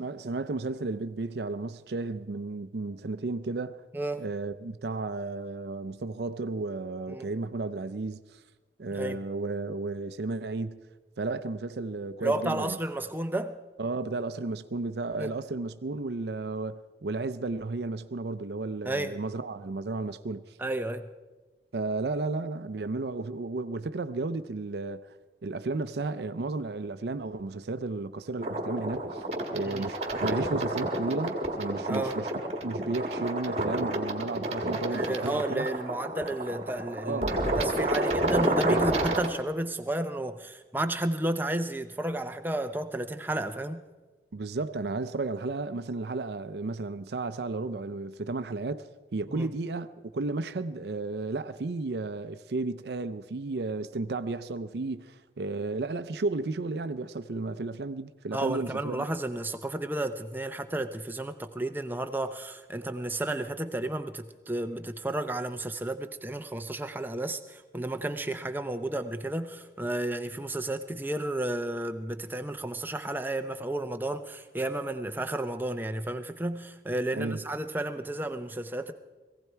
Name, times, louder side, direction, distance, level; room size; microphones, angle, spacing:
voice 1, 0.0-3.8 4.2-8.4 8.8-10.8 11.2-12.8 13.8-20.6 21.7-29.2 29.5-35.7 37.0-37.4 38.7-38.8 44.3-59.1 77.1-77.4, right 3 dB, 65° right, 0.5 m, -33 dB
voice 2, 3.9-4.3 7.1-7.3 8.9-9.2 12.2-13.5 15.2-15.3 18.9-19.1 20.6-21.1 29.6-29.9 31.9-32.2 34.9-37.2 37.6-43.8 49.3-49.5 58.3-78.9, right 1 dB, 10° right, 0.6 m, -32 dB
sound 1, 28.4-39.3, right 1 dB, 35° right, 1.7 m, -30 dB
18.5 x 16.0 x 4.5 m
head